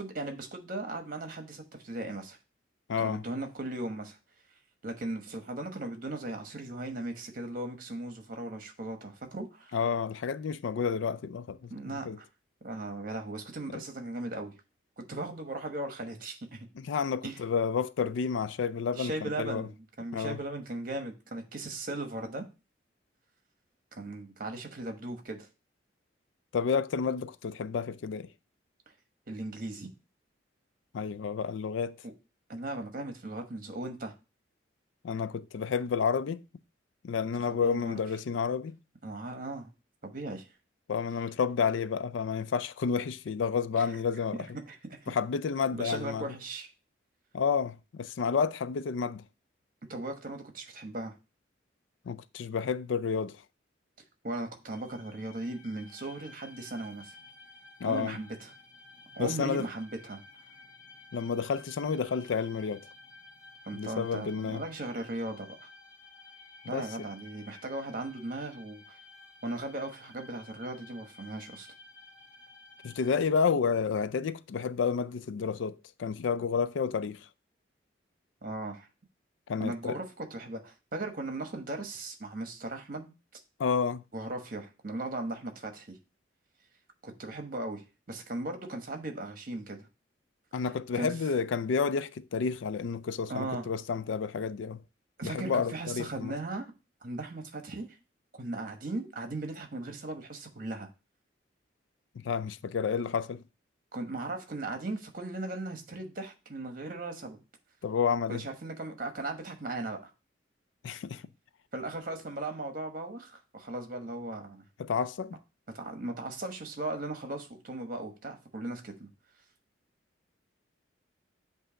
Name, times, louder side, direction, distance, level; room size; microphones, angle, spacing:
voice 1, 0.0-2.4 3.0-4.2 4.8-9.8 11.7-12.3 12.6-14.5 15.0-16.7 17.2-17.4 19.0-22.5 23.9-25.5 29.3-29.9 32.0-32.1 32.5-34.1 37.2-38.0 39.0-39.7 40.0-40.5 43.8-44.0 44.3-45.1 45.7-46.7 49.9-51.1 54.2-57.1 57.8-58.5 59.2-60.2 63.6-65.7 66.6-69.0 69.4-71.7 78.4-78.9 79.6-83.1 84.1-86.0 87.0-89.9 90.9-91.1 93.3-93.7 95.2-96.7 97.0-97.9 98.4-100.9 103.9-107.4 108.3-110.1 111.7-114.6 115.7-119.1, right 2 dB, 45° right, 1.1 m, -38 dB
voice 2, 2.9-3.2 9.7-12.2 13.7-13.8 16.8-19.7 20.1-20.4 26.5-28.3 30.9-32.0 35.0-36.4 37.0-38.8 40.9-44.5 45.1-46.3 47.3-49.2 52.1-53.4 57.8-58.2 59.2-59.7 61.1-62.8 63.7-64.6 66.7-66.9 72.8-77.3 79.5-80.0 83.6-84.0 90.5-94.8 95.2-96.3 102.2-103.4 107.8-108.4 110.8-111.2 114.8-115.4, left 6 dB, 85° left, 0.4 m, -30 dB
sound 1, 54.7-73.3, left 2 dB, 45° left, 1.0 m, -53 dB
7.8 x 2.7 x 4.9 m
head